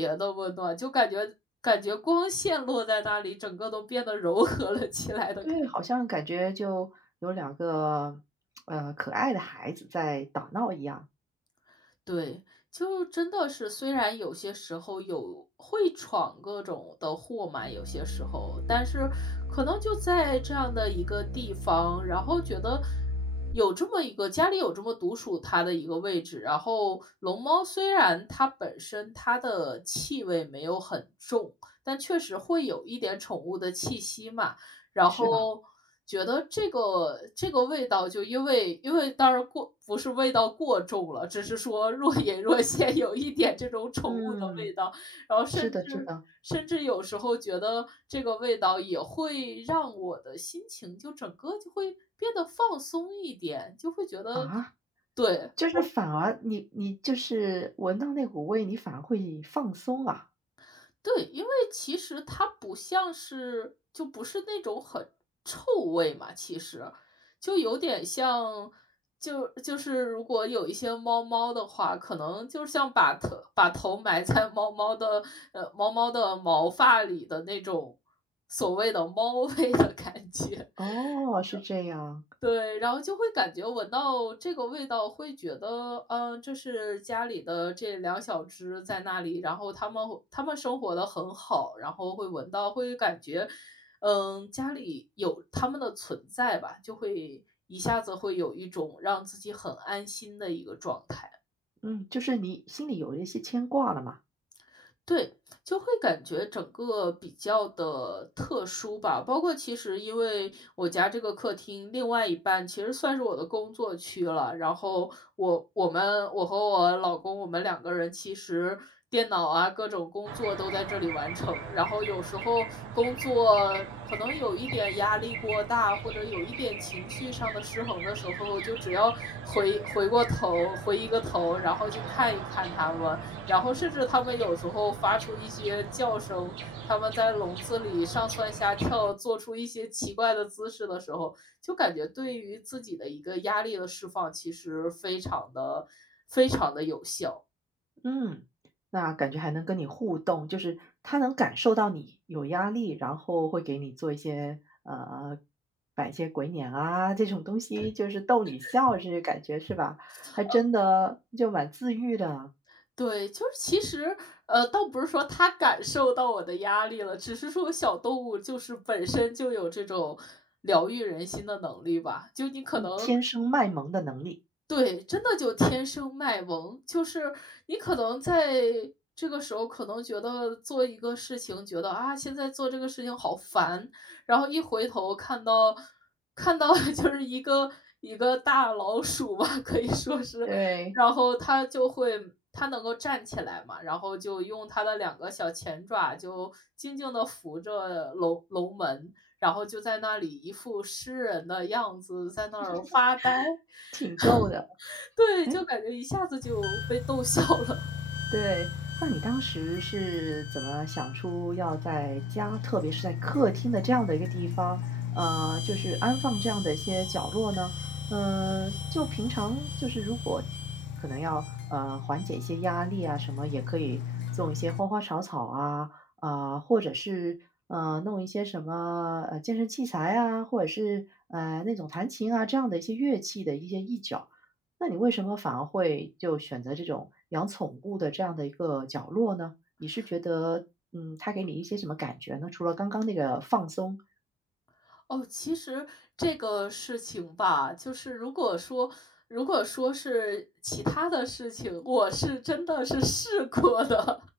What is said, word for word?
别的温暖，就感觉感觉光线落在那里，整个都变得柔和了起来的感对，好像感觉就有两个，呃，可爱的孩子在打闹一样。对，就真的是虽然有些时候有会闯各种的祸嘛，有些时候，但是可能就在这样的一个地方，然后觉得有这么一个家里有这么独属它的一个位置，然后龙猫虽然它本身它的气味没有很重，但确实会有一点宠物的气息嘛。然是的。后觉得这个这个味道就因为因为当然过不是味道过重了，只是说若隐若现有一点这种宠物的味嗯，道。然后是甚至的是的。甚至有时候觉得这个味道也会让我的心情就整个就会变得放松一点，就会觉得啊？对，就是我反而你你就是闻到那股味，你反而会放松啊？对，因为其实它不像是就不是那种很臭味嘛，其实。就有点像就就是如果有一些猫猫的话，可能就像把头把头埋在猫猫的呃，猫猫的毛发里的那种所谓的猫味的感觉。哦，是这样。对，然后就会感觉闻到这个味道会觉得，呃，这是家里的这两小只在那里，然后它们它们生活得很好，然后会闻到会感觉，嗯，家里有它们的存在吧，就会一下子会有一种让自己很安心的一个状态。嗯，就是你心里有了一些牵挂了嘛。对，就会感觉整个比较地特殊吧。包括其实因为我家这个客厅另外一半其实算是我的工作区了，然后我我们我和我老公，我们两个人其实电脑啊，各种工作都在这里完成。然后有时候工作可能有一点压力过大，或者有一点情绪上的失衡的时候，就只要回回过头回一个头，然后去看一看它们。然后甚至它们有时候发出一些叫声，它们在笼子里上蹿下跳，做出一些奇怪的姿势的时候，就感觉对于自己的一个压力的释放，其实非常地非常地有效。嗯，那感觉还能跟你互动，就是它能感受到你有压力，然后会给你做一些呃，摆一些鬼脸啊，这种东西就是逗你笑这个感觉是吧？还真的就蛮自愈的。对，就是其实，呃，倒不是说它感受到我的压力了，只是说小动物就是本身就有这种疗愈人心的能力吧。就你可能天生卖萌的能力。对，真的就天生卖萌。就是你可能在这个时候可能觉得做一个事情，觉得，啊，现在做这个事情好烦，然后一回头看到看到就是一个一个大老鼠吧，可以说是。对。然后它就会它能够站起来嘛，然后就用它的两个小前爪就静静地扶着笼笼门，然后就在那里一副诗人的样子，在那儿发呆。挺逗的。对，就诶感觉一下子就被逗笑了。对，那你当时是怎么想出要在家，特别是在客厅的这样的一个地方，呃，就是安放这样的一些角落呢？呃，就平常就是如果可能要，呃，缓解一些压力啊什么，也可以种一些花花草草啊，啊，或者是，呃，弄一些什么，呃，健身器材啊，或者是，呃，那种弹琴啊，这样的一些乐器的一些一角。那你为什么反而会就选择这种养宠物的这样的一个角落呢？你是觉得，嗯，它给你一些什么感觉呢？除了刚刚那个放松。哦，其实这个事情吧，就是如果说如果说是其他的事情，我是真的是试过的。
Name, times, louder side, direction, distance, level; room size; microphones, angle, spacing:
voice 1, 0.0-1.3 1.6-5.5 12.1-12.4 12.7-23.0 23.5-31.5 31.9-35.6 36.1-46.0 46.4-51.9 52.2-54.5 55.2-55.8 60.6-63.7 63.9-65.0 65.5-66.9 67.4-68.7 69.2-77.9 78.5-81.2 81.5-81.6 82.4-97.4 97.7-101.2 104.7-105.3 105.7-141.3 141.8-145.8 146.3-147.4 157.8-157.9 158.6-158.7 160.5-160.7 163.0-170.4 170.6-173.1 174.7-178.9 179.2-185.9 186.4-192.3 192.5-199.1 199.4-204.5 204.8-207.8 245.1-254.3, left 1 dB, 20° left, 0.9 m, -29 dB
voice 2, 5.4-6.9 7.2-8.2 8.7-11.0 35.1-35.3 44.1-44.7 45.5-46.2 54.3-54.7 55.6-60.2 80.8-82.2 101.8-104.2 148.0-148.4 148.9-154.6 154.9-155.4 156.0-162.5 172.8-174.3 190.5-190.9 202.7-202.9 203.2-203.5 203.9-204.6 205.5-205.6 208.3-208.7 209.0-217.7 218.1-220.4 221.0-224.0 224.3-227.3 227.7-231.0 231.3-234.2 234.8-237.0 237.3-239.5 239.8-240.6 240.9-244.0, right 2 dB, 15° right, 0.7 m, -30 dB
sound 1, 17.6-23.5, left 1 dB, 50° right, 0.8 m, -33 dB
sound 2, 120.3-139.1, right 8 dB, 90° right, 0.8 m, -38 dB
sound 3, 206.4-224.8, left 8 dB, 70° left, 0.6 m, -35 dB
3.6 x 3.4 x 2.9 m
cardioid pair, 90°, 20 cm